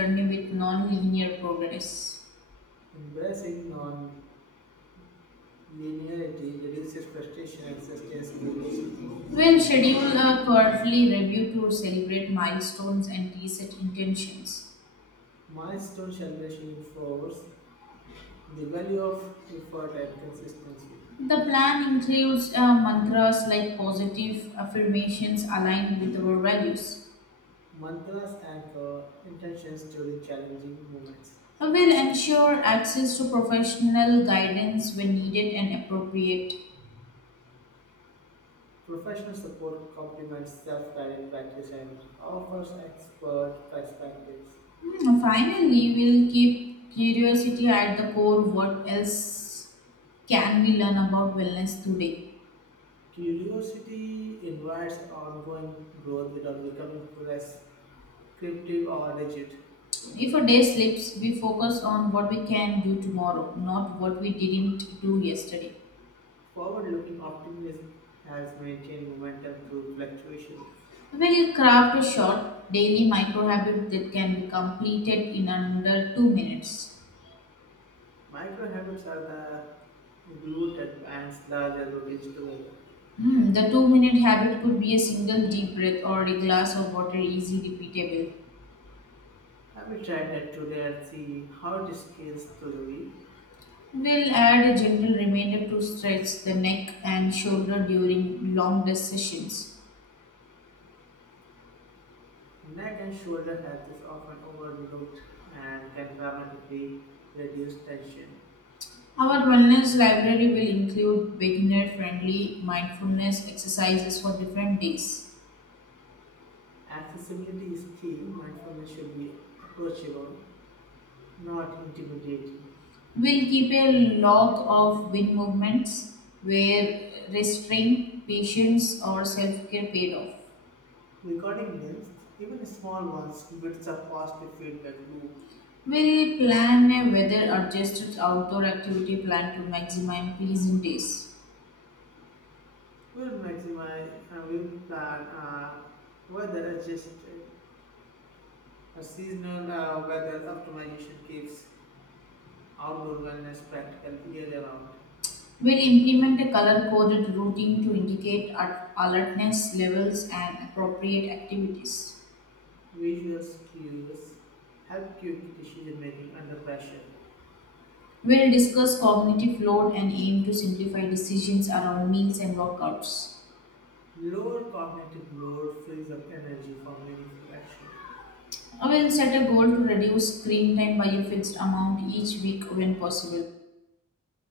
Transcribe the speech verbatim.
journey with non-linear progress. Embracing non-linearity reduces frustration and sustains growth. When schedule a quarterly review to celebrate milestones and reset intentions. Milestone celebration enforce the value of effort and consistency. The plan includes uh, mantras like positive affirmations aligned with our values. Mantras anchor intentions during challenging moments. I will ensure access to professional guidance when needed and appropriate. Professional support complements self-guided practice and offers expert perspectives. Hmm, Finally, we'll keep curiosity at the core. What else can we learn about wellness today? Curiosity invites ongoing growth without becoming prescriptive or rigid. If a day slips, we focus on what we can do tomorrow, not what we didn't do yesterday. Forward-looking optimism has maintained momentum through fluctuations. We'll craft a short daily micro habit that can be completed in under two minutes. Micro habits are the glue that binds larger routines together. Hmm, the two minute habit could be a single deep breath or a glass of water, easy, repeatable. I will try that today and see how it scales through the week. We'll add a gentle reminder to stretch the neck and shoulder during long desk sessions. Neck and shoulder health is often overlooked and can dramatically reduce tension. Our wellness library will include beginner friendly mindfulness exercises for different days. Accessibility is key. Mindfulness should be approachable, not intimidating. We'll keep a log of wind movements where restraint, patience, or self care paid off. Recording wins, even small ones, builds a positive feedback loop. We'll plan a weather adjusted outdoor activity plan to maximize pleasant days. We'll maximize and we'll plan uh, weather adjusted. A seasonal uh, weather optimization keeps outdoor wellness practical year round. We'll implement a color coded routine to indicate at- alertness levels and appropriate activities. Visual cues help quick decision making under pressure. We'll discuss cognitive load and aim to simplify decisions around meals and workouts. Lower cognitive load frees up energy for meaningful action. I will set a goal to reduce screen time by a fixed amount each week when possible.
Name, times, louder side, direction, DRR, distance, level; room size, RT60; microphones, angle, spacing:
voice 1, 0.0-2.2 8.3-14.6 21.2-27.0 31.6-36.4 44.8-46.6 47.0-49.6 50.3-52.1 60.0-64.7 65.0-65.7 71.1-76.9 83.2-88.3 93.9-99.6 109.2-115.2 118.6-118.7 123.1-126.0 126.4-128.0 128.3-130.3 135.9-141.2 155.2-155.3 155.6-162.1 168.2-173.3 177.8-178.2 178.8-183.4, left 2 dB, 85° left, 6 dB, 1.0 m, -23 dB
voice 2, 2.9-4.1 5.7-8.8 15.5-17.4 18.5-21.0 27.7-31.2 36.9-37.0 38.9-42.9 43.2-44.4 53.1-57.6 58.4-59.6 66.6-67.8 68.2-70.6 76.9-77.0 78.3-79.6 80.2-82.7 89.7-93.1 102.6-106.9 107.3-108.3 116.9-119.4 119.8-120.4 121.4-122.7 131.2-132.1 132.4-135.3 143.1-145.8 146.3-147.4 148.9-151.7 152.8-154.9 162.9-164.2 164.9-167.1 174.1-177.9, right 1 dB, 75° right, -4 dB, 2.2 m, -36 dB
11.5 x 7.9 x 2.9 m, 0.90 s
wide cardioid pair, 55°, 30 cm